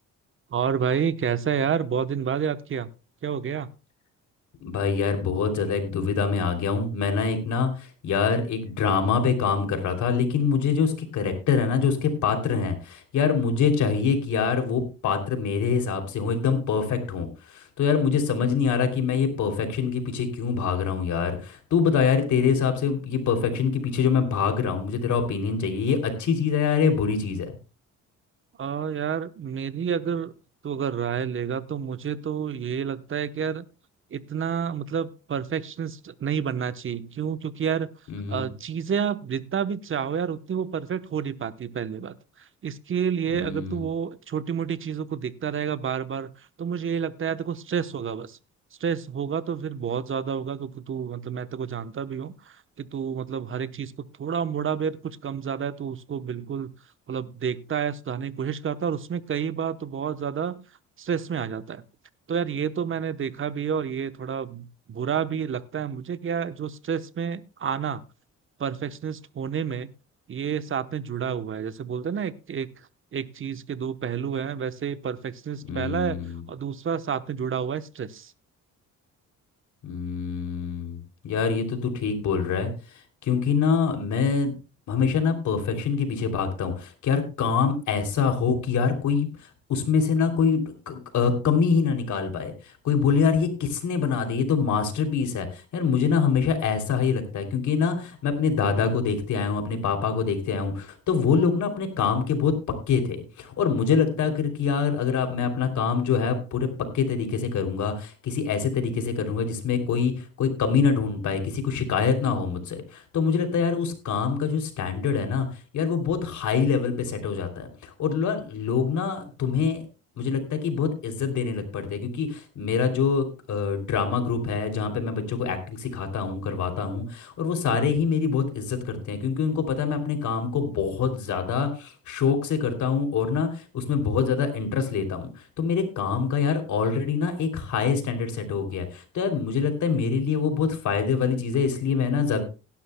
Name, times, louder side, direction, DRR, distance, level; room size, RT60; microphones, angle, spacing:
voice 1, 0.5-2.9 3.2-3.7 28.6-30.3 30.6-33.6 34.1-37.9 38.3-48.4 48.8-53.9 54.2-56.7 57.1-60.6 61.0-61.8 62.3-68.0 68.6-69.9 70.3-72.7 73.1-76.2 76.5-78.3, right 7 dB, 45° right, 13 dB, 0.9 m, -29 dB
voice 2, 4.6-27.5 38.1-38.5 43.3-43.8 75.7-76.4 79.8-82.7 83.2-84.6 84.9-89.3 89.7-102.5 102.9-115.5 115.7-119.8 120.2-135.3 135.6-142.4, left 6 dB, 75° left, 5 dB, 3.0 m, -25 dB
17.5 x 12.0 x 2.2 m, 0.31 s
cardioid pair, 90°, 30 cm